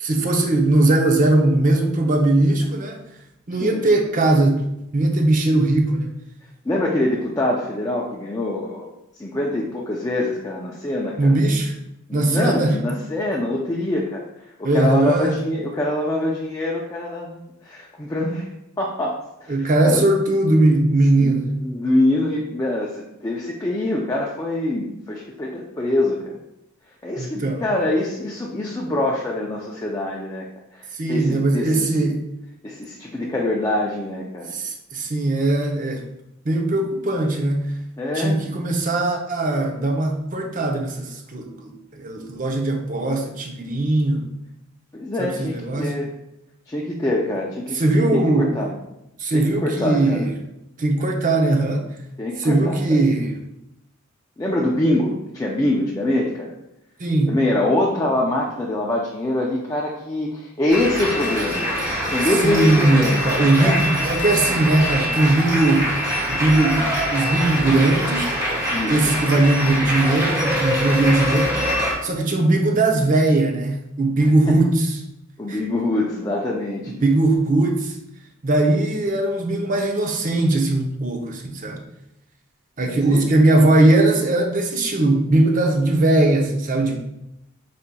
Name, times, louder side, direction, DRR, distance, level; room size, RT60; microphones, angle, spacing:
voice 1, 0.0-3.0 3.5-4.6 4.9-6.1 11.2-11.7 12.1-12.8 14.6-15.4 19.5-21.5 27.2-27.6 30.9-32.2 34.5-36.1 36.4-37.7 38.1-44.3 45.2-45.9 47.7-48.6 49.2-50.3 50.8-51.9 52.4-53.4 57.0-57.3 62.4-66.0 66.3-68.3 68.9-71.5 72.0-74.9 75.5-75.6 76.9-78.0 78.4-81.8 82.8-87.0, right 2 dB, 40° right, 3 dB, 0.6 m, -19 dB
voice 2, 3.5-3.8 6.6-8.9 9.2-11.3 12.1-14.2 14.6-18.5 18.8-20.0 21.1-26.4 27.0-30.5 30.7-31.9 32.6-34.6 38.0-38.4 44.9-46.1 46.7-48.7 49.3-50.3 52.2-53.0 54.4-56.5 57.3-61.6 62.1-63.2 63.6-63.8 68.7-69.1 74.5-74.6 75.4-76.9 82.8-83.2, left 1 dB, 15° left, -3 dB, 0.4 m, -24 dB
sound 1, 60.7-71.9, equal, 15° right, 1.2 m, -24 dB
5.0 x 4.2 x 2.2 m, 0.85 s
head